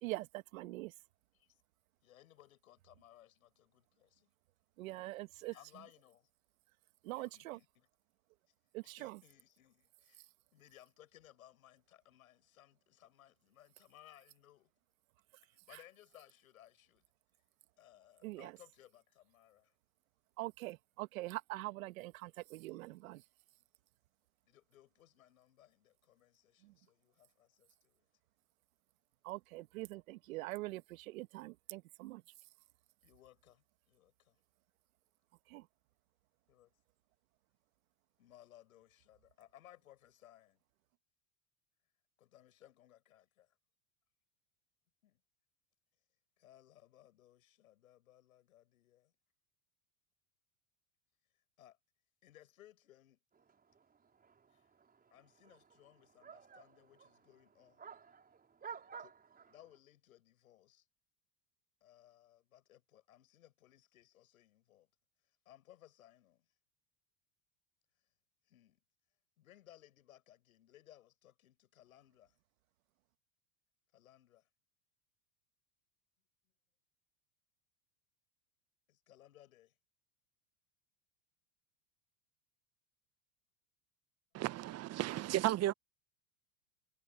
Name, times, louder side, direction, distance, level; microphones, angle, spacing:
voice 1, 0.0-1.0 4.8-5.5 7.0-7.6 8.7-9.2 18.2-18.6 20.4-23.2 26.6-26.8 29.2-32.2 35.5-35.7, right 19 dB, 75° right, 1.7 m, -44 dB
voice 2, 2.0-4.3 5.5-6.3 7.1-7.9 8.5-8.6 8.8-14.7 15.4-17.1 17.8-19.7 24.4-28.1 33.0-34.4 36.5-36.8 38.2-40.6 42.2-43.5 45.0-45.2 46.4-49.1 51.6-51.8 52.2-53.2 54.5-54.7 55.1-57.8 59.0-59.2 59.5-60.9 61.8-64.9 65.2-66.5 68.0-68.1 68.4-68.8 69.4-72.4 73.9-74.5 78.9-79.8, left 13 dB, 90° left, 7.4 m, -63 dB
sound 1, 53.3-59.8, right 6 dB, 20° right, 5.1 m, -54 dB
voice 3, 84.3-85.7, right 14 dB, 40° right, 0.8 m, -34 dB
supercardioid pair, 110°, 41 cm